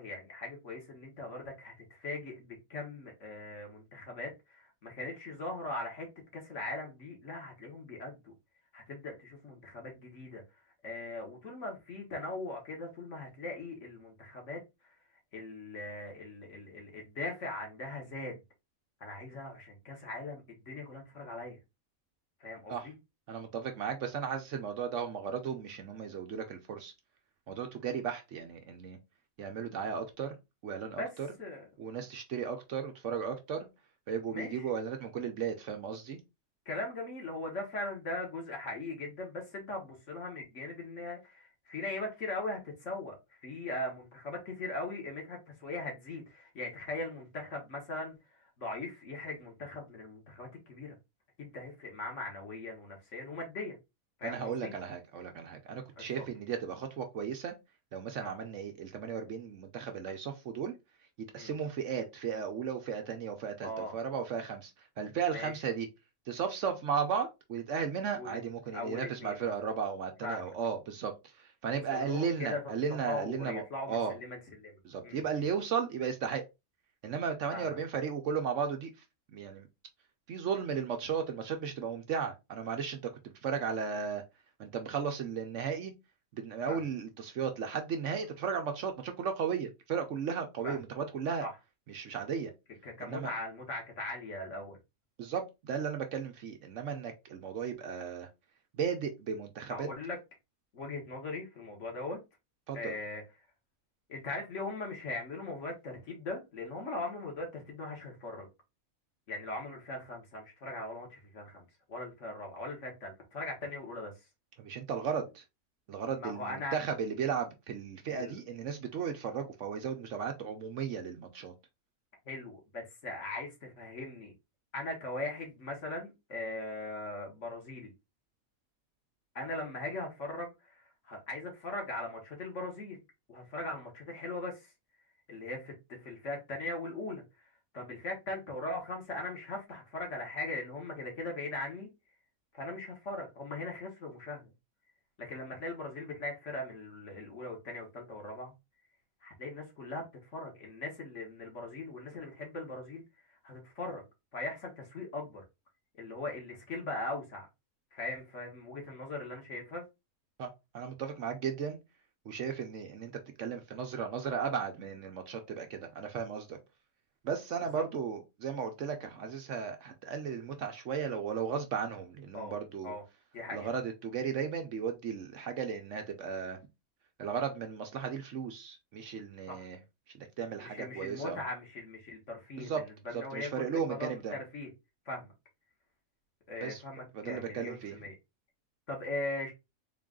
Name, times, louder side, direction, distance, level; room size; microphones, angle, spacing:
voice 1, 0.0-6.1 6.3-8.3 8.7-10.4 10.8-14.9 15.3-18.4 19.0-21.6 22.4-23.0 29.8-29.9 30.9-31.1 31.4-31.6 34.3-34.7 36.6-51.0 51.4-53.8 54.2-54.7 56.2-56.3 58.2-58.3 61.3-61.5 63.6-63.9 65.3-65.5 68.2-68.4 68.7-69.5 70.2-70.5 71.7-72.7 73.0-75.2 77.5-77.8 86.7-86.8 90.6-90.8 91.4-91.5 92.8-94.8 99.7-100.2 100.7-102.2 102.7-103.2 104.1-108.5 109.3-114.1 116.1-116.8 118.1-118.4 122.2-124.3 124.7-127.9 129.3-133.0 133.3-134.7 135.3-137.5 137.7-141.9 142.5-144.5 145.2-148.5 149.2-153.0 153.3-154.0 154.3-155.4 156.0-157.5 157.9-159.8 167.6-167.8 172.3-172.6 172.8-173.0 173.3-173.7 179.5-179.7 180.6-184.7 185.0-185.3 186.5-188.1 188.9-189.5, left 2 dB, 55° left, 1.6 m, -40 dB
voice 2, 23.3-26.9 27.5-29.0 29.4-30.3 30.6-31.3 31.8-33.7 34.1-36.2 54.2-57.5 57.9-60.7 61.2-64.7 65.0-65.9 66.3-71.1 71.4-74.1 74.8-76.4 77.0-78.9 79.3-79.7 80.3-84.2 84.6-85.9 86.3-91.5 91.9-92.5 93.0-93.3 95.2-98.3 98.7-99.9 102.7-102.9 114.6-115.4 115.9-121.5 160.4-161.8 162.3-163.1 163.4-166.6 167.2-172.9 173.5-176.6 177.2-179.8 180.1-181.4 182.6-182.8 183.1-184.3 186.6-186.8 187.1-188.0, right 7 dB, 65° right, 0.9 m, -35 dB
3.8 x 2.5 x 3.6 m
omnidirectional pair, 1.5 m